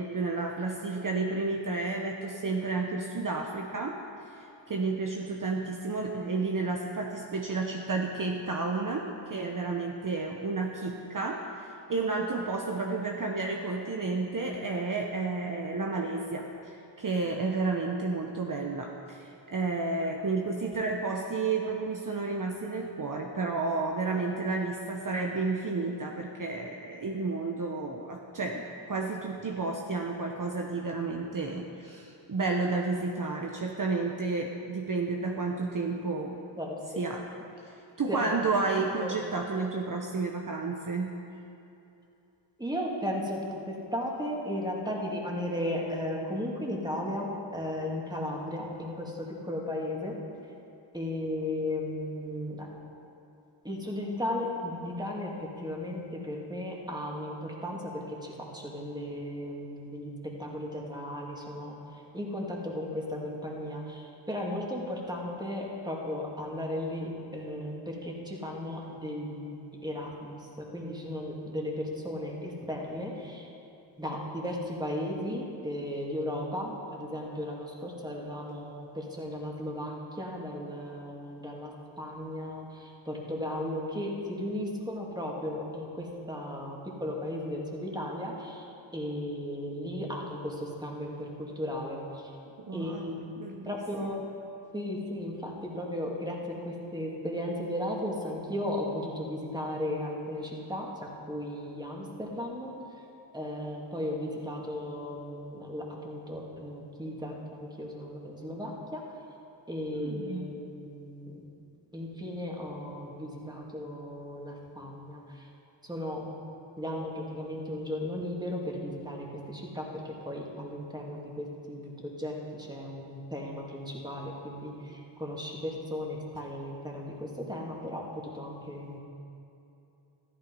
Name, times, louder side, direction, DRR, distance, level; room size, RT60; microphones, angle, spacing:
voice 1, 0.0-36.4 37.0-37.2 37.6-41.2 92.6-93.1 93.4-93.7 94.0-94.3 109.9-110.6, right 3 dB, 45° right, 1 dB, 1.0 m, -31 dB
voice 2, 36.6-37.0 38.1-38.2 39.0-39.1 42.6-50.2 50.9-52.7 53.6-73.5 74.0-88.7 88.9-92.3 92.7-93.2 93.7-94.3 94.7-102.8 103.3-109.2 109.7-111.4 111.9-115.5 115.8-116.4 116.8-129.0, left 1 dB, 10° right, -2 dB, 2.4 m, -35 dB
13.5 x 12.0 x 5.4 m, 2.8 s
wide cardioid pair, 85°, 45 cm